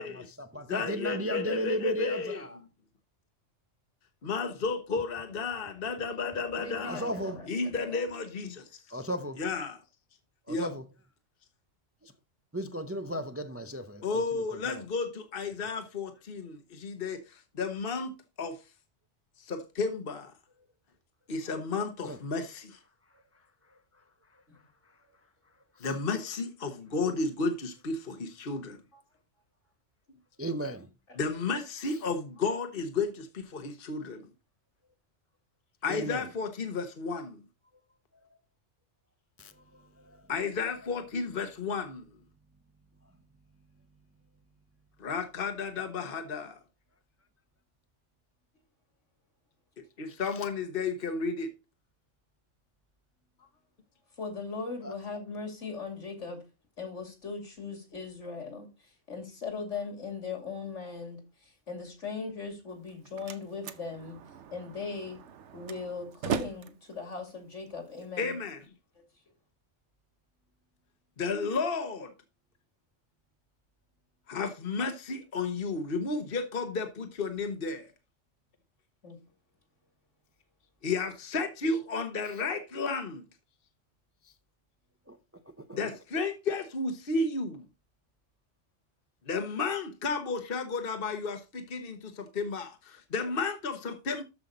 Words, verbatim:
Mazokoraga, dada bada bada. In the name of Jesus. Osofo. Yeah. Osofo. Yeah. Please continue before I forget myself. Eh? Oh, continue, let's go to Isaiah fourteen. You see, the, the month of September is a month of mercy. The mercy of God is going to speak for his children. Amen. The mercy of God is going to speak for his children. Amen. Isaiah fourteen verse one. Isaiah fourteen verse one. Rakada da bahada. If, if someone is there, you can read it. For the Lord will have mercy on Jacob and will still choose Israel and settle them in their own land. And the strangers will be joined with them, and they will cling to the house of Jacob. Amen. Amen. The Lord have mercy on you. Remove Jacob there, put your name there. He has set you on the right land. The strangers will see you. The month Kabo Shagodaba, you are speaking into September. The month of September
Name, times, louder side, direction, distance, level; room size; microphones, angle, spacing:
voice 1, 0.0-2.5 6.9-7.5 8.9-9.4 10.5-10.8 12.0-12.1 12.5-14.4 14.7-14.8 22.0-22.2 25.8-25.9 30.4-30.9 35.9-36.3 39.4-40.2 54.8-54.9 85.1-85.2 85.7-85.8, equal, 15° right, 0.6 m, -35 dB
voice 2, 0.7-2.4 4.2-7.1 7.5-8.7 9.4-9.8 10.5-10.7 14.0-18.6 19.4-20.3 21.3-22.8 25.8-28.8 31.2-34.2 35.8-37.4 40.3-42.0 45.0-46.5 50.0-51.5 68.2-68.6 71.2-72.1 74.3-77.9 80.8-83.2 85.7-87.6 89.3-94.2, left 4 dB, 50° left, 1.4 m, -32 dB
voice 3, 6.6-8.0 24.5-24.6 28.9-29.0 31.1-31.2 53.4-53.5 54.2-56.4 56.8-64.2 64.5-65.2 65.5-68.4 79.0-79.2, left 4 dB, 70° left, 3.2 m, -39 dB
Slam, 62.7-68.7, right 7 dB, 70° right, 1.1 m, -40 dB
13.5 x 5.8 x 3.9 m
omnidirectional pair, 1.3 m